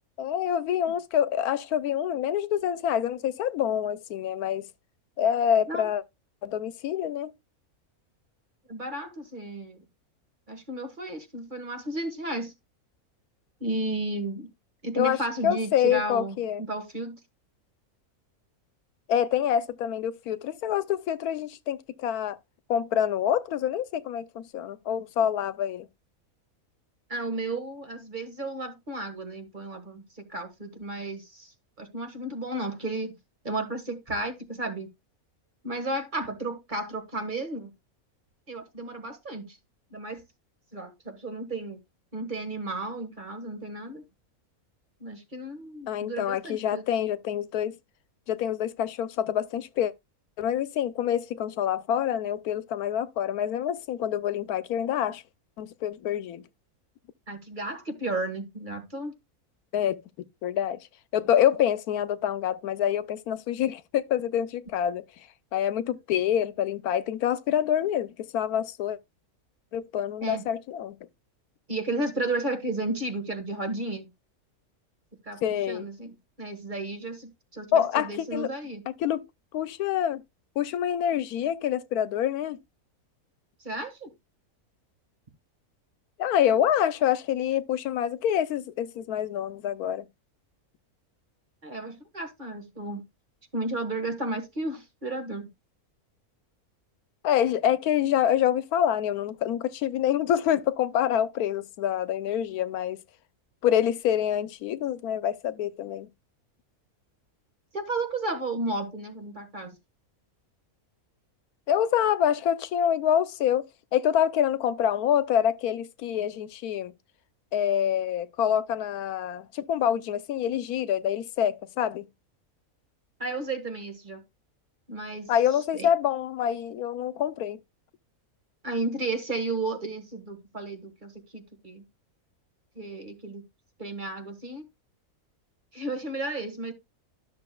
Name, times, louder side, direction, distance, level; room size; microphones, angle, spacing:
voice 1, 0.2-4.7 5.2-6.0 6.4-7.3 15.0-16.6 19.1-22.4 22.7-25.9 45.9-47.7 48.3-49.9 50.4-55.2 55.6-56.4 59.7-60.0 60.4-60.9 61.1-65.0 65.5-69.0 69.7-71.0 75.4-75.9 77.7-78.5 78.9-79.2 79.5-80.2 80.6-82.6 86.2-90.1 97.2-103.0 103.6-106.1 111.7-113.7 113.9-116.9 117.5-122.1 125.3-127.6, left 10 dB, 85° left, 1.1 m, -26 dB
voice 2, 8.7-9.8 10.5-12.5 13.6-14.5 14.8-17.2 27.1-33.1 33.4-34.9 35.6-37.7 38.5-39.6 39.9-40.2 40.7-41.8 42.1-44.0 45.0-46.8 57.3-59.1 70.2-70.4 71.7-74.1 75.2-75.4 75.7-76.1 76.4-78.8 83.6-84.1 91.6-93.0 93.5-95.5 107.7-109.7 123.2-124.2 124.9-125.3 125.7-125.9 128.6-131.8 132.7-133.4 133.8-134.6 135.7-136.7, right 2 dB, 35° right, 1.6 m, -33 dB
12.5 x 6.7 x 2.2 m
omnidirectional pair, 1.5 m